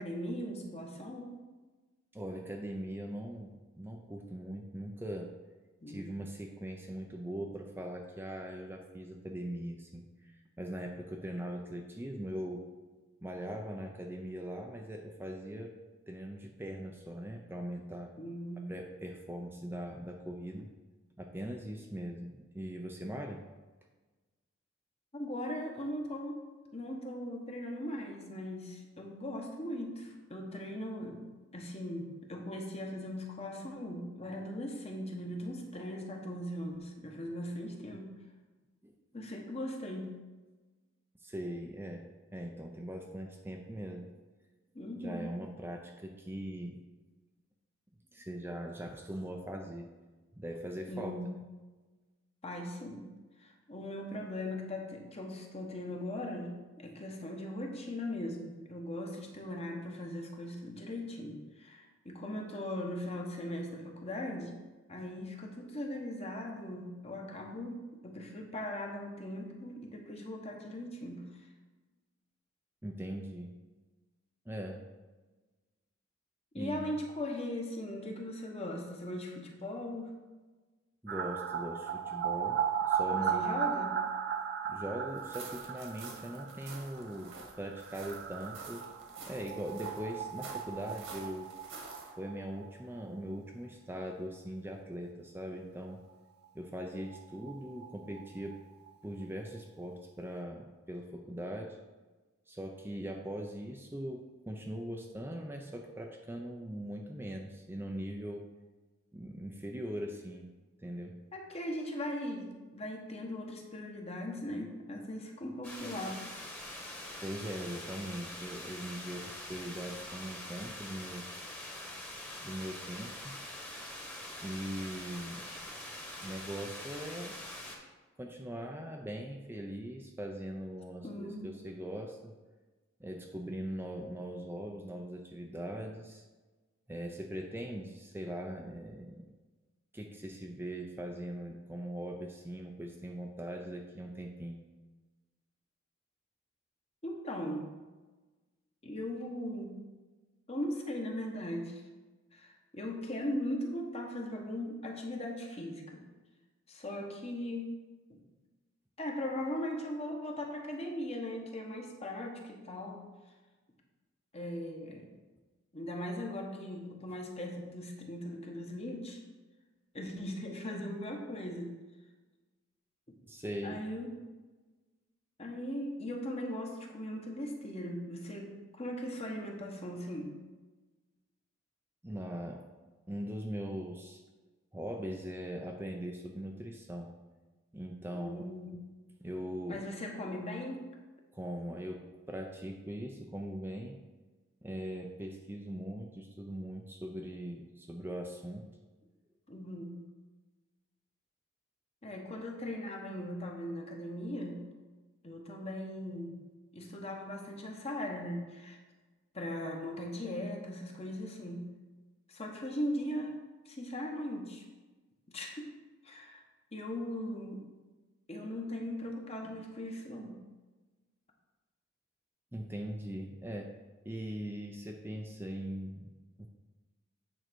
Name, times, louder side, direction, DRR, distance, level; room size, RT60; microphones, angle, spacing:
voice 1, 0.0-1.4 5.8-6.1 18.2-18.7 25.1-26.4 26.7-31.2 31.5-38.1 39.1-40.2 44.7-45.3 50.9-51.3 52.4-53.1 53.4-56.5 56.8-64.6 64.9-71.2 76.5-80.1 83.2-84.0 111.3-116.3 131.0-131.5 147.0-147.7 148.8-149.8 150.5-151.8 152.3-156.0 156.7-157.7 158.1-158.2 159.0-163.0 164.3-165.1 165.7-169.2 169.9-171.8 173.1-173.2 173.6-174.1 175.4-180.3 188.1-188.7 189.7-190.9 199.5-200.0 202.0-204.6 205.2-206.4 206.7-208.8 209.3-211.6 212.3-213.4 213.6-214.6 215.3-215.7 216.0-216.4 216.7-217.7 218.3-220.4, left 1 dB, 30° left, 1 dB, 1.2 m, -39 dB
voice 2, 2.1-5.3 5.9-12.7 13.2-15.8 16.1-18.2 18.7-20.7 21.2-23.4 38.8-38.9 41.2-44.1 45.0-46.8 48.1-49.9 50.3-51.1 72.8-73.5 74.5-74.8 76.5-76.8 81.0-83.5 84.6-88.9 89.3-91.5 92.1-96.0 96.5-98.6 99.0-101.8 102.5-108.5 109.1-110.5 110.8-111.2 117.2-121.3 122.4-123.4 124.4-125.4 126.2-127.4 128.2-132.3 133.0-136.2 136.9-139.3 139.9-144.6 173.3-173.8 182.0-182.7 183.1-184.2 184.7-187.1 187.7-188.5 189.2-189.8 191.3-194.0 194.6-198.7 222.5-223.7 224.0-226.1 226.4-226.5, equal, 10° right, 2 dB, 0.6 m, -41 dB
sound 1, 81.1-92.7 93.0-93.1 93.3-93.4 96.4-96.5 96.8-96.9 97.1-98.9 99.2-99.3, right 8 dB, 55° right, 0.6 m, -36 dB
sound 2, 85.2-92.1, right 3 dB, 70° right, 1.9 m, -49 dB
sound 3, 115.6-127.8, left 1 dB, 10° left, 1.3 m, -44 dB
9.1 x 4.0 x 6.2 m, 1.2 s
head